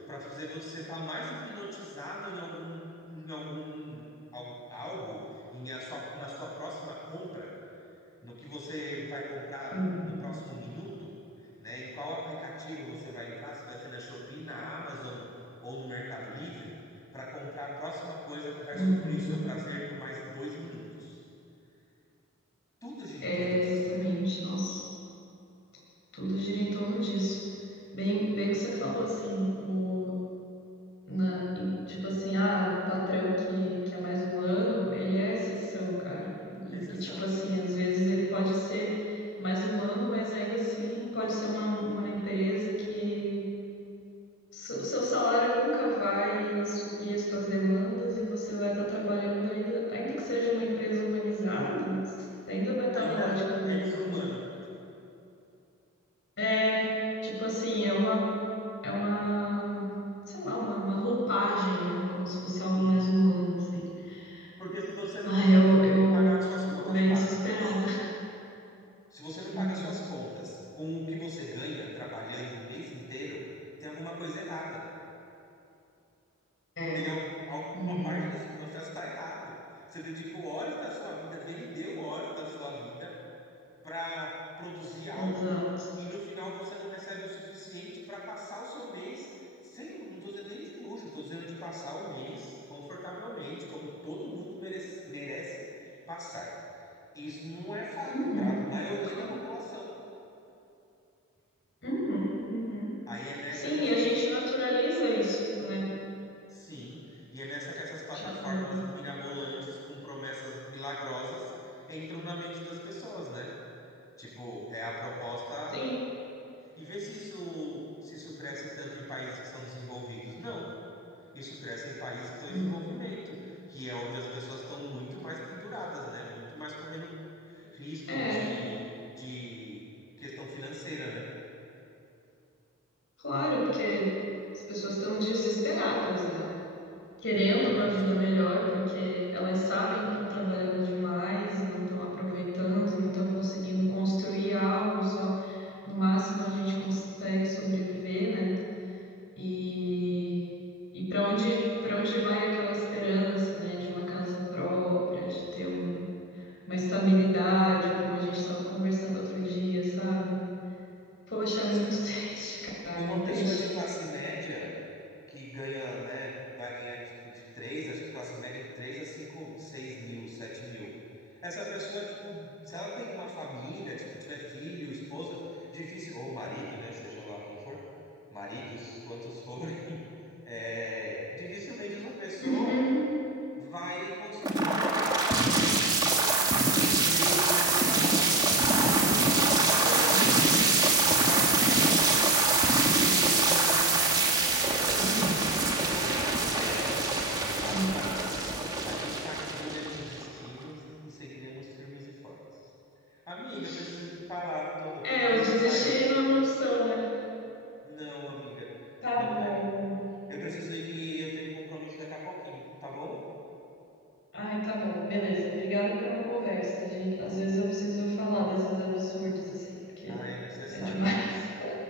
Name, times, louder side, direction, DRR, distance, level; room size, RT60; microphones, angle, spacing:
voice 1, 0.0-7.5 8.2-11.1 11.6-15.2 15.6-21.2 22.8-23.6 36.7-37.3 52.9-53.4 53.6-54.4 62.7-63.0 64.6-65.7 66.1-67.6 69.1-73.4 73.8-74.8 76.9-83.1 83.8-85.5 85.9-89.3 89.6-96.6 97.1-99.9 103.1-104.0 106.5-113.5 114.2-115.8 116.6-120.7 121.3-127.1 127.4-128.9 129.2-129.8 130.2-131.2 137.4-137.9 161.7-162.0 162.9-164.7 165.3-170.9 171.4-177.8 178.3-180.0 180.5-182.8 183.6-185.5 186.9-189.4 189.8-190.5 190.8-192.1 192.9-194.7 195.7-202.6 203.1-205.9 207.8-208.7 209.2-209.5 210.3-213.2 220.1-221.2, equal, 15° left, -3 dB, 7.3 m, -39 dB
voice 2, 9.7-10.2 18.7-19.5 23.2-24.9 26.1-27.4 27.9-30.1 31.1-43.4 44.5-54.3 56.4-56.9 57.2-58.3 58.8-59.9 60.2-64.5 65.3-66.4 66.8-68.1 69.5-69.9 76.8-77.1 77.7-78.1 85.2-85.9 98.1-98.5 99.1-99.3 101.8-102.9 103.5-105.9 108.1-108.8 115.7-116.0 122.5-122.7 127.6-127.7 128.1-128.4 133.2-134.1 134.7-136.5 137.2-148.5 149.4-150.5 150.9-156.1 156.3-160.4 161.3-162.6 162.8-163.6 182.4-183.0 188.8-189.1 189.7-190.2 195.0-195.4 197.6-197.9 203.5-203.9 205.0-207.1 209.0-210.0 214.3-219.8 220.0-220.2 220.7-221.7, equal, 55° left, -4 dB, 7.6 m, -29 dB
sound 1, 184.4-200.5, right 3 dB, 20° right, 2.9 m, -25 dB
23.5 x 23.0 x 8.1 m, 2.7 s
head